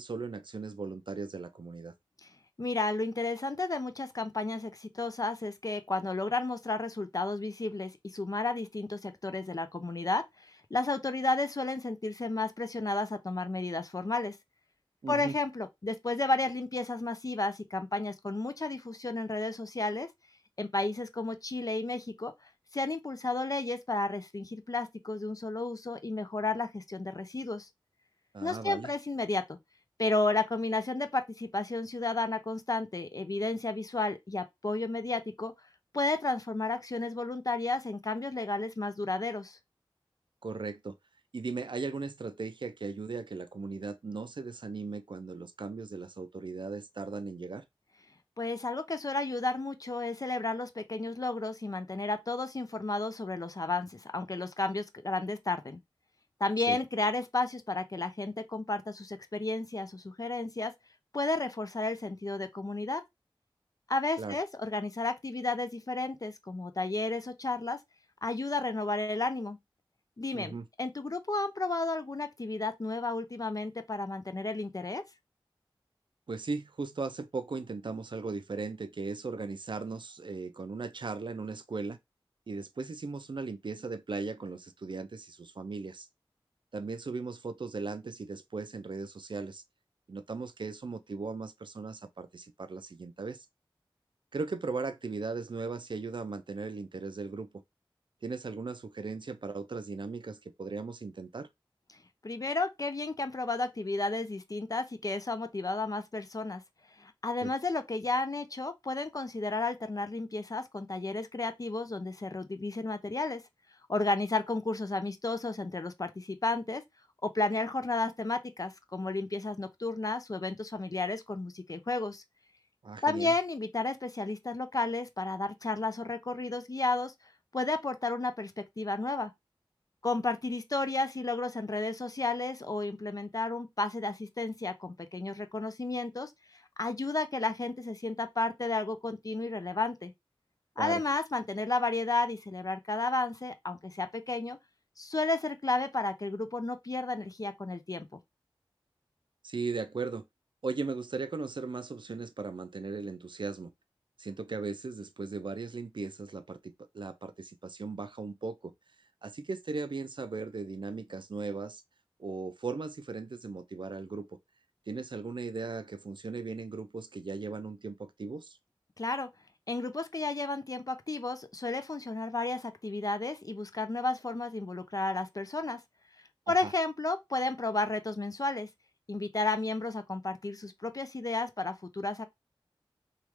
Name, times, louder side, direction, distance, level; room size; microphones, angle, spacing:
voice 1, 0.0-1.9 15.0-15.4 28.3-28.9 40.4-41.0 41.3-47.6 56.7-56.8 64.2-64.4 70.3-70.6 76.3-82.0 82.5-86.1 86.7-89.6 90.1-93.5 94.3-97.5 98.2-101.5 107.4-107.5 122.8-123.3 140.8-141.0 149.4-150.2 150.6-153.7 154.2-158.7 159.2-161.8 162.2-164.3 164.9-168.6 176.5-176.7, right 4 dB, 60° right, 0.4 m, -38 dB
voice 2, 2.6-14.4 15.1-20.1 20.6-22.3 22.7-27.7 28.4-29.6 30.0-35.5 35.9-39.6 48.4-55.8 56.4-60.7 61.1-63.0 63.9-67.8 68.2-69.6 70.2-75.0 102.2-106.6 107.0-113.4 113.9-116.8 117.2-122.2 123.0-127.1 127.5-129.3 130.0-140.1 140.8-144.6 145.0-148.1 169.0-169.3 169.7-175.8 176.5-178.7 179.1-182.3, left 2 dB, 40° left, 0.4 m, -32 dB
3.1 x 2.4 x 3.0 m
wide cardioid pair, 60°, 9 cm